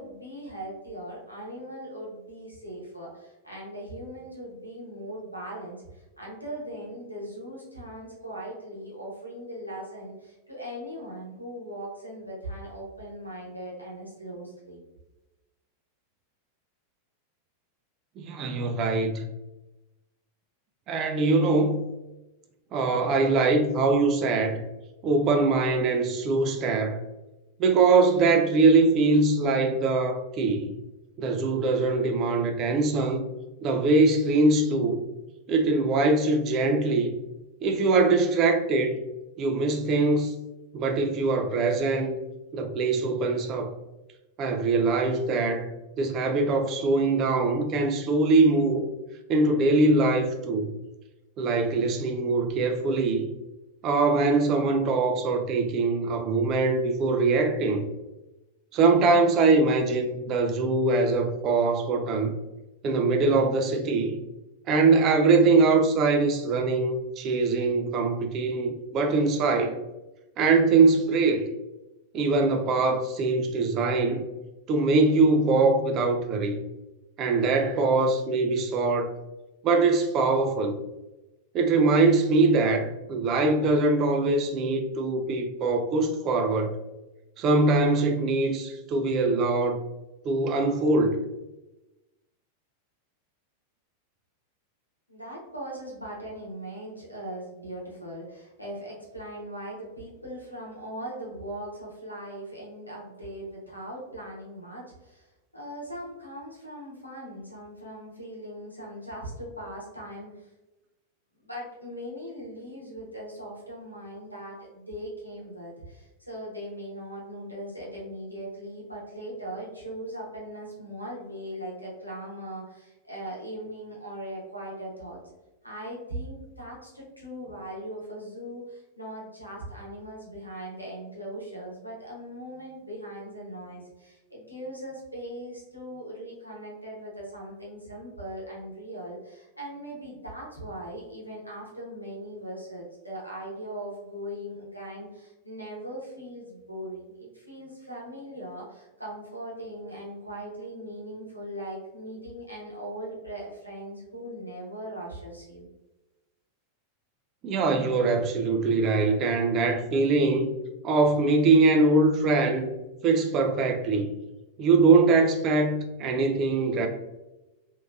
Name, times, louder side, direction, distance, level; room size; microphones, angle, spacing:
voice 1, 0.0-14.8 95.1-105.3 105.5-110.5 111.3-125.2 125.6-155.7, right 1 dB, 90° left, 0.9 m, -39 dB
voice 2, 18.2-19.2 20.9-21.8 22.7-24.6 25.0-27.0 27.6-30.7 31.2-33.3 33.6-35.0 35.5-37.1 37.6-39.0 39.4-40.3 40.7-42.2 42.5-43.7 44.4-45.7 46.0-48.9 49.3-50.7 51.4-53.3 53.8-57.9 58.7-62.3 62.8-64.2 64.7-69.8 70.4-71.5 72.1-74.2 74.7-76.6 77.2-79.1 79.6-80.8 81.5-86.8 87.4-89.8 90.2-91.2 157.4-160.5 160.8-162.7 163.0-164.2 164.6-166.9, right 3 dB, 35° right, 0.4 m, -22 dB
3.1 x 2.6 x 2.5 m
figure-of-eight pair, 90°, 0 cm